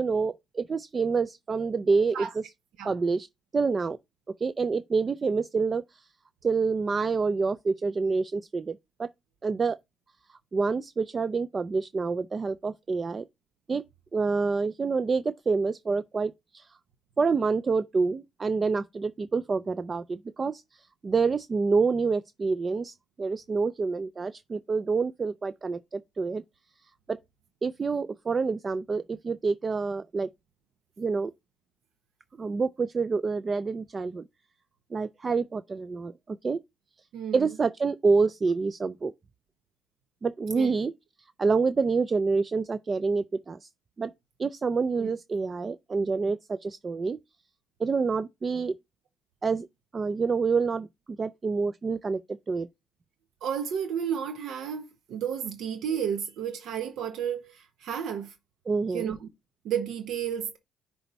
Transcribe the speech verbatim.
you know, it was famous from the day it was Classic. Yeah. published till now. Okay, and it may be famous till the till my or your future generations read it. But uh, the ones which are being published now with the help of A I, they uh, you know they get famous for a quite for a month or two, and then after that people forget about it because there is no new experience, there is no human touch, people don't feel quite connected to it. But if you, for an example, if you take a, like, you know a book which we ro- uh, read in childhood, like Harry Potter and all, okay, it is Hmm. such an old series of book, but Yes. we, along with the new generations, are carrying it with us. But if someone Yes. uses AI and generates such a story, it will not be as, uh, you know we will not get emotionally connected to it. Also, it will not have those details which Harry Potter have. You Mm-hmm. know, the details,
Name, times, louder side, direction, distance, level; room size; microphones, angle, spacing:
voice 1, 0.0-2.4 2.8-3.3 3.5-4.0 4.4-6.1 6.4-9.1 9.4-9.8 10.3-13.3 13.7-13.8 14.1-16.7 17.2-26.4 27.1-27.2 27.6-30.3 31.0-31.3 32.4-34.2 34.9-36.6 37.3-39.1 40.2-40.9 41.4-43.7 44.0-44.1 44.4-47.2 47.8-48.7 49.4-49.7 49.9-50.9 51.2-52.7 58.7-59.1, right 4 dB, 30° right, 0.3 m, -27 dB
voice 2, 37.1-37.5 40.5-40.7 45.0-45.1 53.4-58.3 58.9-59.2 59.6-60.6, right 8 dB, 75° right, 0.9 m, -32 dB
10.0 x 3.4 x 4.0 m
cardioid pair, 100°, 0 cm